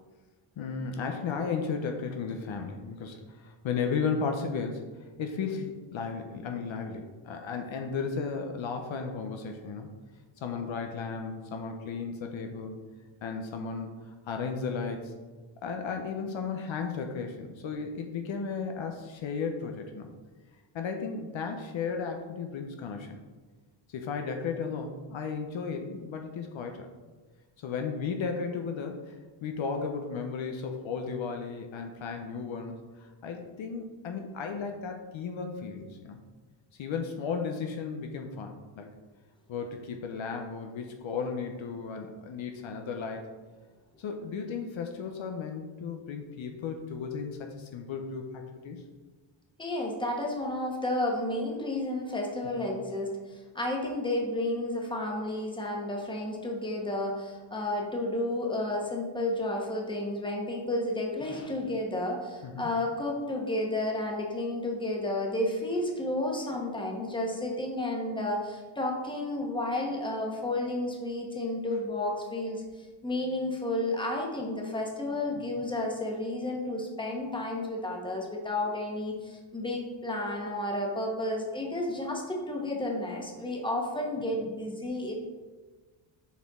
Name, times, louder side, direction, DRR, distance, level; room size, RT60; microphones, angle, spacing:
voice 1, 0.6-4.8 5.2-9.9 10.4-12.8 13.2-13.9 14.3-15.1 15.6-20.1 20.7-23.2 23.9-26.9 27.6-29.2 29.4-36.2 36.8-38.9 39.5-43.2 44.0-48.8 52.6-52.7 62.4-62.7, left 5 dB, 65° left, 4 dB, 0.8 m, -34 dB
voice 2, 49.6-72.6 73.0-85.1, left 1 dB, 10° left, -1 dB, 1.2 m, -32 dB
7.2 x 4.4 x 3.6 m, 1.3 s
cardioid pair, 115°, 50 cm